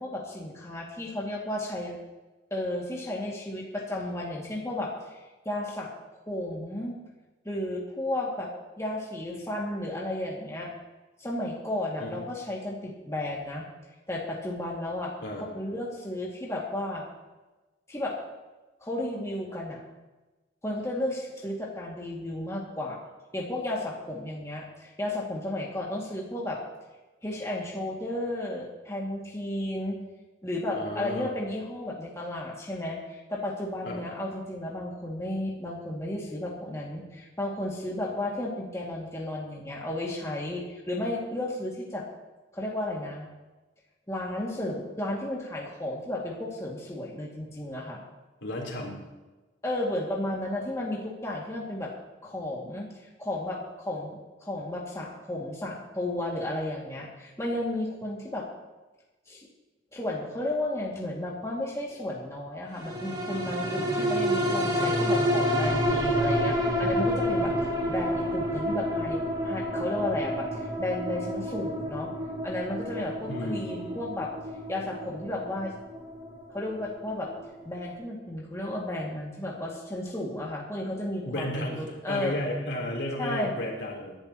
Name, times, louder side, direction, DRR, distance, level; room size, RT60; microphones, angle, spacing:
voice 1, 0.0-2.0 2.5-5.2 5.4-7.0 7.4-8.5 8.8-10.7 11.2-13.6 14.1-15.1 15.5-17.1 17.9-18.2 18.8-19.8 20.6-23.0 23.3-26.6 27.2-30.0 30.4-42.0 42.5-43.3 44.1-48.0 49.6-51.9 52.2-52.9 53.2-58.4 59.3-59.5 59.9-67.5 67.9-72.1 72.4-74.3 74.7-75.7 76.5-77.3 77.6-82.4 83.2-83.5, left 1 dB, 15° left, -3 dB, 2.2 m, -33 dB
voice 2, 30.7-31.3 33.8-34.0 48.4-49.0 73.3-74.1 81.3-84.2, left 1 dB, 75° left, -1 dB, 3.6 m, -33 dB
sound 1, 62.8-77.5 77.9-78.0, equal, 25° right, 2.4 m, -29 dB
22.5 x 11.5 x 3.0 m, 1.2 s
head